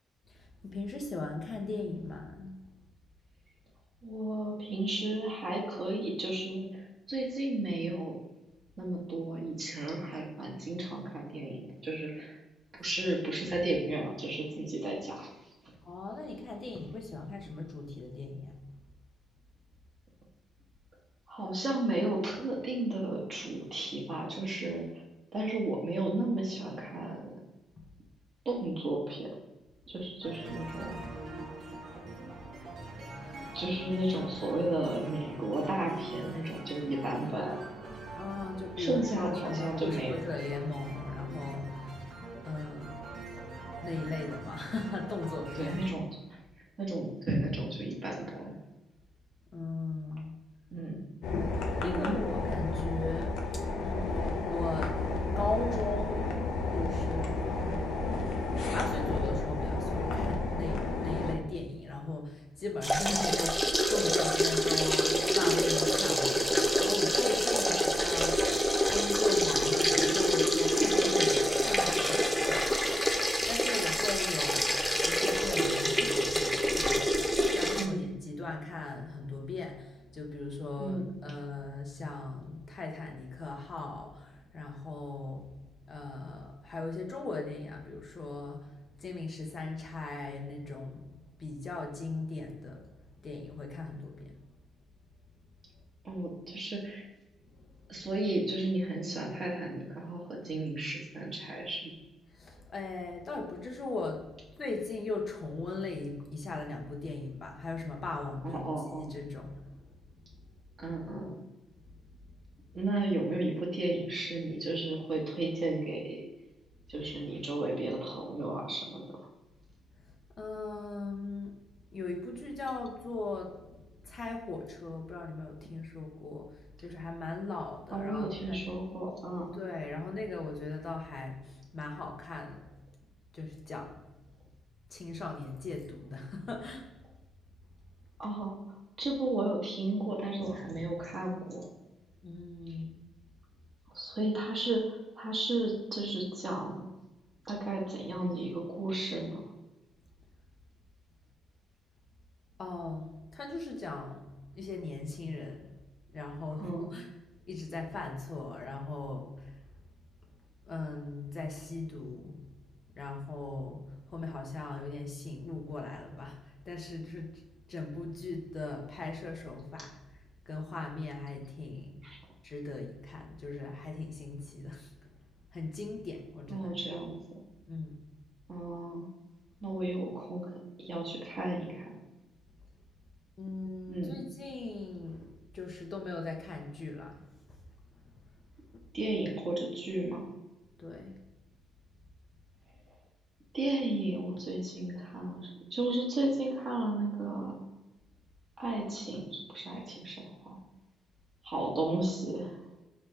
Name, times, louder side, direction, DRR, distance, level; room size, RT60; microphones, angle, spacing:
voice 1, 0.3-2.6 15.8-18.6 38.1-42.0 42.4-43.0 43.3-43.4 43.8-45.9 49.5-50.4 51.7-55.0 55.4-56.3 56.7-85.5 85.9-88.7 89.0-92.9 93.2-94.3 97.4-98.1 102.3-110.0 112.6-112.7 120.1-128.6 129.5-132.6 133.3-134.0 134.9-136.9 142.2-143.1 152.6-154.3 154.5-155.7 156.1-157.1 157.5-159.6 160.7-162.4 163.0-167.4 167.7-172.0 172.4-174.9 175.5-176.9 177.7-178.0 183.4-187.2 187.5-187.6 190.8-191.1, left 3 dB, 45° left, 2 dB, 0.8 m, -39 dB
voice 2, 4.0-8.2 8.8-12.4 12.7-15.3 21.3-25.0 25.3-27.3 28.4-29.3 29.9-30.9 33.5-37.6 38.8-40.1 45.6-46.4 46.8-48.6 50.7-51.0 51.8-52.1 77.8-78.0 80.8-81.0 96.0-97.0 97.9-101.9 108.6-109.1 110.8-111.4 112.7-116.2 116.9-119.1 127.9-129.5 138.2-138.6 139.0-141.6 143.9-146.8 147.4-149.4 156.6-156.9 172.0-172.2 176.5-177.2 178.5-179.1 179.6-182.0 183.9-184.1 188.9-190.3 193.5-197.6 198.6-200.6 201.4-202.6, right 2 dB, 40° right, -3 dB, 1.4 m, -34 dB
sound 1, 30.2-45.9, right 2 dB, 60° right, 1.1 m, -44 dB
sound 2, 51.2-61.4, left 3 dB, 85° left, 0.6 m, -32 dB
sound 3, 62.8-77.9, equal, ahead, 0.5 m, -27 dB
4.2 x 3.3 x 3.2 m, 1.0 s
cardioid pair, 90°, 0 cm